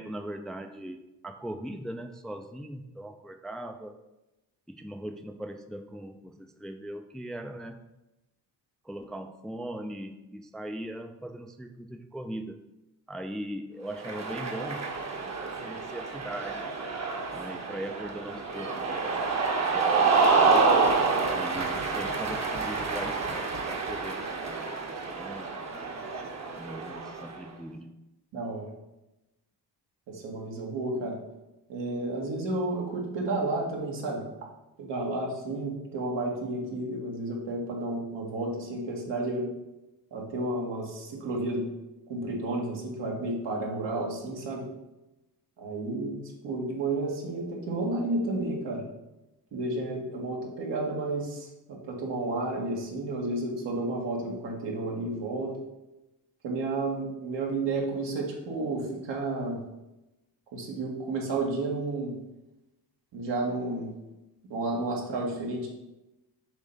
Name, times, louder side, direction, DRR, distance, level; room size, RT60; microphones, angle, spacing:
voice 1, 0.0-4.0 4.7-7.8 8.8-12.6 13.1-16.7 17.3-20.8 21.3-25.9 26.6-27.9, right 1 dB, ahead, 7 dB, 0.4 m, -40 dB
Cheering, 13.9-27.4, right 4 dB, 40° right, 1.0 m, -28 dB
voice 2, 28.3-28.7 30.1-31.1 31.7-34.2 34.8-39.5 40.1-41.7 42.1-44.6 45.6-46.2 46.4-48.8 49.5-55.5 56.4-59.6 60.5-62.1 63.1-63.9 64.5-65.7, right 2 dB, 80° right, -2 dB, 1.9 m, -31 dB
7.1 x 3.3 x 5.5 m, 0.95 s
cardioid pair, 90°, 43 cm